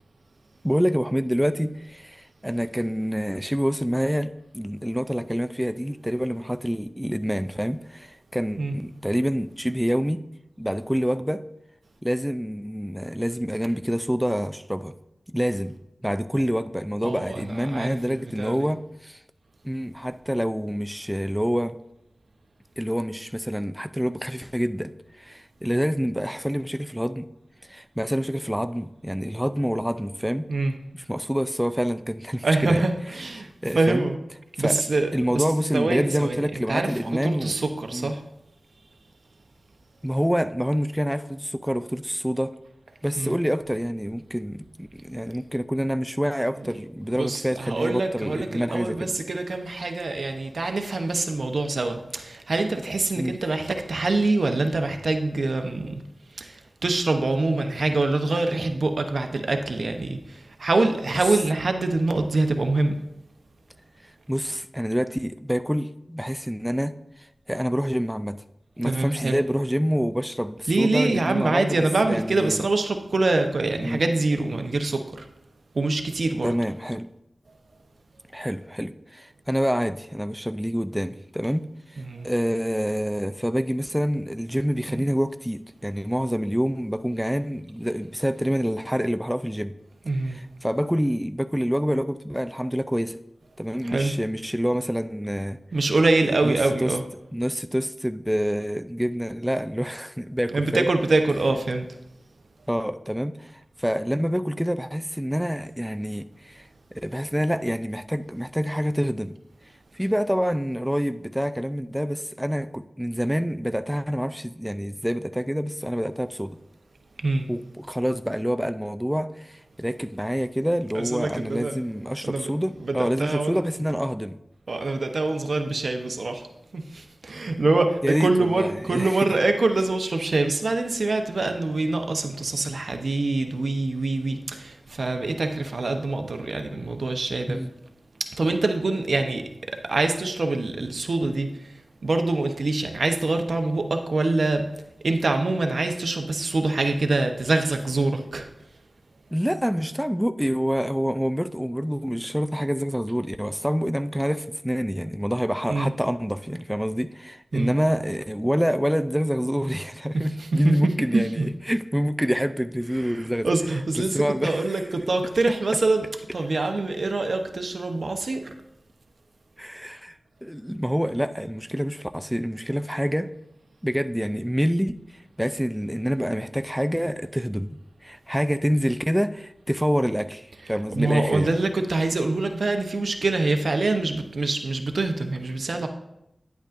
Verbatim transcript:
بقول لك يا ابو حميد دلوقتي، انا كان شبه وصل معايا النقطه اللي هكلمك فيها دي تقريبا لمرحله ال- الادمان، فاهم؟ مم. كان تقريبا شبه يومي بعد كل وجبه لازم لازم يبقى جنبي كده صودا اشربها. لازم بعد كل وجبه. الموضوع بقى اه، انا ادمان معايا عارف لدرجه ان البتاع دي. هو مم، حتى لو مش اللي هو اللي هو مش مثلا، حتى لو وجبه خفيفه جدا، لدرجه ان بقى يحصل لي مشاكل في الهضم، بقى يحصل لي مشاكل في العظم، يعني الهضم والعظم، فاهم؟ مم. مش مقصودة بس هو فعلا كانت المشكلة يعني. آه، فاهم؟ فاهمه. بس فالموضوع بس وصل ثواني بجد زي ما قلت ثواني، لك انت لمرحلة عارف الإدمان خطورة و... السكر مم. صح؟ ما هو ما هو المشكلة، أنا عارف خطورة السكر وخطورة الصودا، بس قول لي أكتر. يعني ممكن يعني ممكن أكون أنا مش واعي أكتر بدرجة كفاية بص، تخليني هقول لك أبطل هقول لك إدمان حاجة زي الاول كده. بس كده كام حاجه، يعني تعال نفهم بس الموضوع سوا. هل انت بتحس انك انت مم. محتاج تحلي، ولا انت محتاج أم، تشرب عموما حاجه، ولا تغير ريحه بقك بعد الاكل يعني؟ حاول حاول بص نحدد النقط دي، هتبقى مهمه. بص أنا دلوقتي باكل بحس إن أنا أنا بروح جيم عامة. ما تمام، تفهمش إزاي حلو. بروح جيم وبشرب ليه صودا ليه يا الاتنين عم؟ مع بعض، عادي، انا بس بعمل كده، بس يعني. انا بشرب كولا يعني حاجات مم. زيرو من غير سكر، ومش كتير برضه. تمام، حلو حلو حلو. انا بقى عادي، انا بشرب اللي يجي قدامي، تمام. آه فباجي مثلا الجيم بيخليني جوع كتير، يعني معظم اليوم بكون جعان بسبب تقريبا الحرق اللي بحرقه في الجيم. فباكل باكل الوجبه الوجبه بتبقى الحمد لله كويسه، تمام. حلو. مش مش اللي هو مثلا آه، مش قليل قوي نص قوي، اه. توست نص توست بجبنه، لا اللي هو باكل، بتاكل فاهم؟ بتاكل، اه، فهمت. اه تمام. فلما باكل كده بحس ان انا يعني، بحس ان انا لا يعني محتاج محتاج حاجه تخدم. في بقى طبعا رايب بتاع كلام من ده، بس انا كنت من زمان بداتها، انا ما اعرفش يعني ازاي بداتها كده، بس انا بداتها بصودا. وخلاص بقى اللي هو بقى الموضوع راكب معايا كده، اللي عايز هو اقول لك انا ان انا لازم اشرب انا صودا. ب- اه لازم بداتها اشرب صودا وانا بحيث ان انا اهضم. آه، انا بداتها وانا صغير بشاي بصراحه. اللي هو يا كل ريت مره والله. كل مره اكل لازم اشرب شاي، بس بعدين سمعت بقى انه بينقص امتصاص الحديد، وي وي وي فبقيت اكرف على قد ما اقدر يعني من موضوع الشاي ده. مم. طب انت بتكون يعني عايز تشرب ال- الصودا دي؟ برضه ما قلتليش يعني عايز تغير طعم بقك، ولا انت عموما عايز تشرب بس صودا، حاجه كده تزغزغ زورك؟ لا مش طعم بقي، هو هو هو برضه هو برضه مش شرط حاجه زي زور يعني. بس طعم بقي ده ممكن عارف في اسناني، يعني الموضوع هيبقى ح- حتى امم. انضف، يعني فاهم قصدي؟ امم. انما آه، ولا ولا تزغزغ زوري يعني. مين اللي ممكن يعني مين ممكن يحب ان زوره يتزغزغ؟ بس بس بس لسه كنت هو هقول لك، كنت هقترح مثلا، طب يا عم ايه رأيك تشرب عصير؟ ما هو لا، المشكله مش في العصير، المشكله في حاجه بجد يعني ملي. بحس ان إن انا بقى محتاج حاجه تهضم، حاجه تنزل كده تفور الاكل، فاهم قصدي؟ من ما الاخر هو ده يعني. اللي كنت عايز اقوله لك بقى، ان في مشكلة، هي فعليا مش بت مش مش بتهضم، هي مش بتساعد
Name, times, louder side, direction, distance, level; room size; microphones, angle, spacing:
voice 1, 0.6-10.2 10.6-11.4 12.0-14.9 15.3-15.8 16.0-19.2 19.6-21.8 22.8-27.3 27.7-30.5 30.9-32.8 33.6-34.1 34.6-34.8 35.1-37.6 37.9-38.1 40.0-42.5 43.0-49.2 53.2-53.4 64.3-66.9 67.5-68.4 68.8-72.6 73.8-74.0 76.4-77.1 78.3-89.7 90.2-93.2 93.6-95.6 96.2-97.0 97.3-100.9 102.7-109.4 109.9-116.6 117.5-124.4 128.0-129.2 137.5-137.7 149.3-163.5 164.0-164.8 169.6-170.2 170.4-173.3 173.8-175.0 175.4-181.5, equal, 5° right, 0.3 m, -27 dB
voice 2, 17.0-18.6 30.5-30.7 32.4-33.5 33.7-34.1 34.6-35.4 35.7-36.4 36.7-36.9 37.2-38.2 43.2-43.4 46.6-46.7 47.1-56.0 56.4-56.5 56.8-60.2 60.6-62.9 68.8-69.4 70.7-75.2 75.7-76.5 82.0-82.3 85.0-85.1 90.1-90.4 93.8-94.1 95.7-97.0 100.5-101.8 117.2-117.5 120.9-121.7 122.2-122.5 122.8-123.6 124.7-126.4 126.7-137.6 138.2-139.4 139.8-141.5 142.0-144.7 145.0-148.5 155.7-155.9 157.5-157.7 160.1-160.2 160.5-161.5 163.1-166.0 166.3-168.4 180.9-185.9, right 2 dB, 80° right, 0.8 m, -25 dB
10.5 x 8.2 x 2.5 m
cardioid pair, 45°, 0 cm